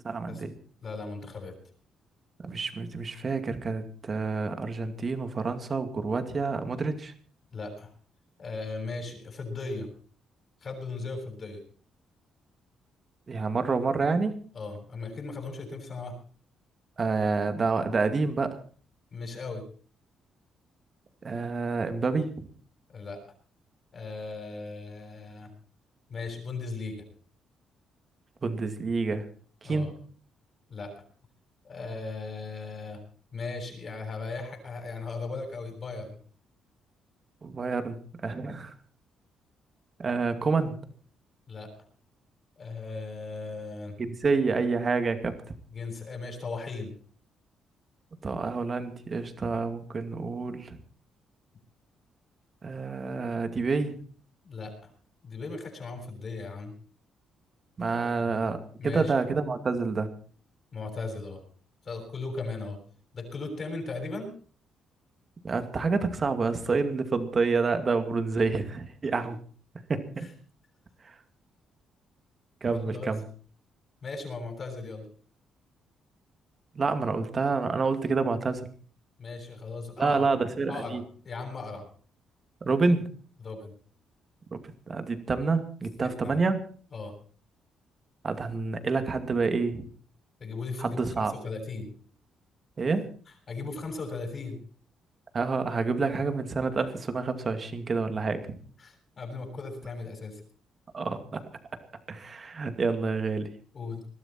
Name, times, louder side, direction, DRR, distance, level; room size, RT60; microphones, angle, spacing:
voice 1, 0.0-0.5 2.4-7.1 13.3-14.4 17.0-18.6 21.2-22.5 28.4-29.3 29.6-29.9 37.4-38.7 40.0-40.8 44.0-45.5 48.2-50.8 52.6-54.0 57.8-58.6 58.8-60.1 65.4-69.4 69.9-70.2 71.0-71.2 72.6-73.2 76.7-78.7 80.0-81.0 82.6-83.1 84.5-84.6 84.9-86.6 88.2-89.8 90.8-91.3 92.8-93.1 95.3-98.6 100.9-101.4 102.1-103.5, right 4 dB, 40° right, 9 dB, 2.4 m, -28 dB
voice 2, 0.8-1.6 7.5-7.9 8.4-9.9 10.6-11.6 14.5-16.2 19.1-19.7 22.9-23.2 23.9-25.5 26.1-27.0 29.6-29.9 30.7-30.9 31.6-33.0 33.3-36.2 41.5-41.7 42.6-44.0 45.7-46.9 54.4-54.8 55.2-56.7 57.9-58.1 58.8-59.1 60.7-61.4 61.8-62.8 63.1-64.3 72.7-73.1 74.0-75.1 79.2-80.3 80.7-81.9 83.4-83.7 86.0-86.4 86.9-87.1 90.4-91.0 91.3-91.9 93.5-94.6 98.8-100.4 103.7-104.1, left 3 dB, 45° left, 3 dB, 7.3 m, -37 dB
21.0 x 12.5 x 4.5 m, 0.42 s
cardioid pair, 90°, 0 cm